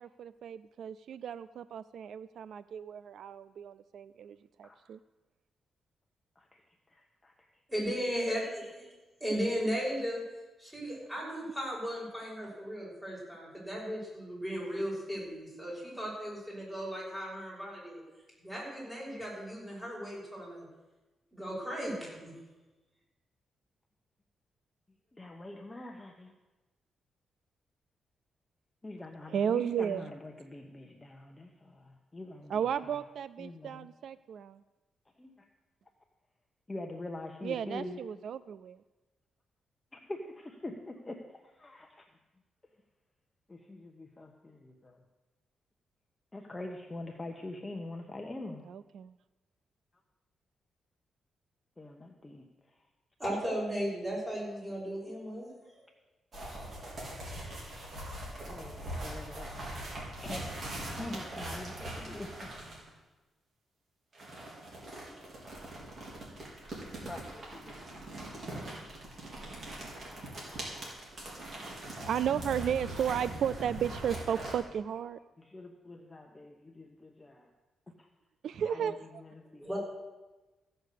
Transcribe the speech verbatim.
for the fade because she got on Clubhouse saying every time I get with her, I don't be on the same energy type shit. And then, and then Naja, she, I knew Pop wasn't fighting her for real the first time because that bitch was being real silly. So she thought they was finna go like how her and Vanna did. That bitch Naja got to using her weight trying to go crazy. That weight of motherfucker. You got to know how to, Hell you yeah. got to break a big bitch down. That's all. You gonna oh, I broke that bitch you down know. the second round. You had to realize she Yeah, that shit was over with. She just be so serious, though. That's crazy. She wanted to fight you. She didn't even want to fight Emily. Okay. Yeah, that's deep. I told Nate, that's how you was going to do Emma. I know her head sore. I pulled that bitch her so fucking hard. You should have put it out, babe. You did a good job. But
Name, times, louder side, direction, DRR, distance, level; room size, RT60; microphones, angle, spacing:
voice 1, 0.0-5.0 29.3-30.1 32.5-34.6 37.4-38.8 48.7-49.1 72.0-75.2 78.4-79.2, right 8 dB, 65° right, 15 dB, 0.3 m, -34 dB
voice 2, 6.9-7.3 25.1-26.3 28.8-33.0 33.4-33.9 35.2-35.5 36.7-38.0 39.9-42.1 43.5-45.0 46.3-48.6 51.8-52.8 58.4-59.8 60.2-62.5 65.1-65.9 67.0-68.0 68.5-68.8 75.4-77.5 78.0-78.1 78.6-79.7, left 2 dB, 15° left, 2 dB, 1.0 m, -45 dB
voice 3, 7.7-8.9 9.2-10.2 10.6-18.0 18.4-20.7 21.3-22.3 53.2-55.8 79.6-79.8, equal, 10° right, -5 dB, 6.0 m, -36 dB
sound 1, 56.3-62.9 64.1-74.5, right 1 dB, 45° right, 4.3 m, -42 dB
15.0 x 6.7 x 8.3 m, 1.1 s
wide cardioid pair, 145°, 0 cm